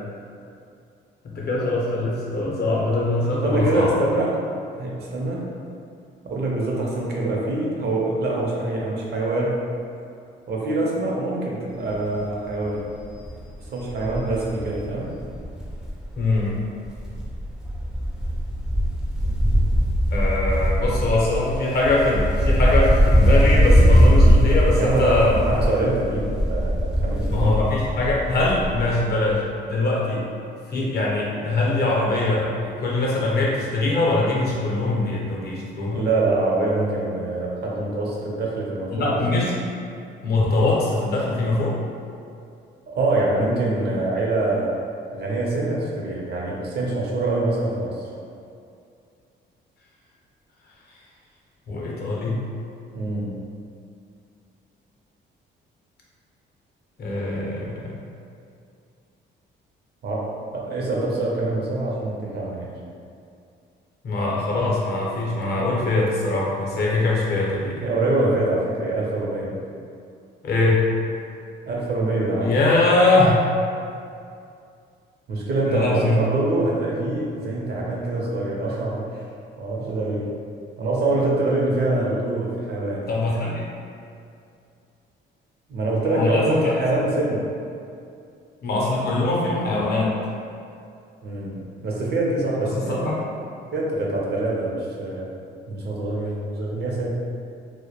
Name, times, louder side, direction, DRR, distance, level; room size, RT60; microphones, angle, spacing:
voice 1, 1.2-3.9 16.2-16.6 20.1-25.4 27.3-30.3 30.7-36.0 38.9-39.6 40.2-41.8 51.7-52.4 57.0-58.0 64.0-67.8 70.4-70.8 72.4-73.4 75.6-76.2 83.1-83.7 86.0-86.7 87.1-87.2 88.6-90.2 92.6-93.2, left 2 dB, 55° left, -4 dB, 0.6 m, -22 dB
voice 2, 3.4-4.4 4.8-5.5 6.2-9.6 10.5-12.8 13.7-15.1 24.8-27.6 35.9-39.2 42.9-44.8 45.1-48.1 52.9-53.4 60.0-62.7 67.8-69.6 71.6-72.6 75.3-79.3 79.6-80.4 80.8-83.1 85.7-87.5 91.2-93.2 93.7-95.3 95.7-97.1, right 2 dB, 55° right, -3 dB, 0.6 m, -25 dB
Wind, 12.0-12.2 12.6-12.7 13.0-16.5 16.8-29.0 29.3-29.4, equal, 5° right, 0.4 m, -20 dB
2.1 x 2.1 x 2.8 m, 2.4 s
cardioid pair, 90°, 20 cm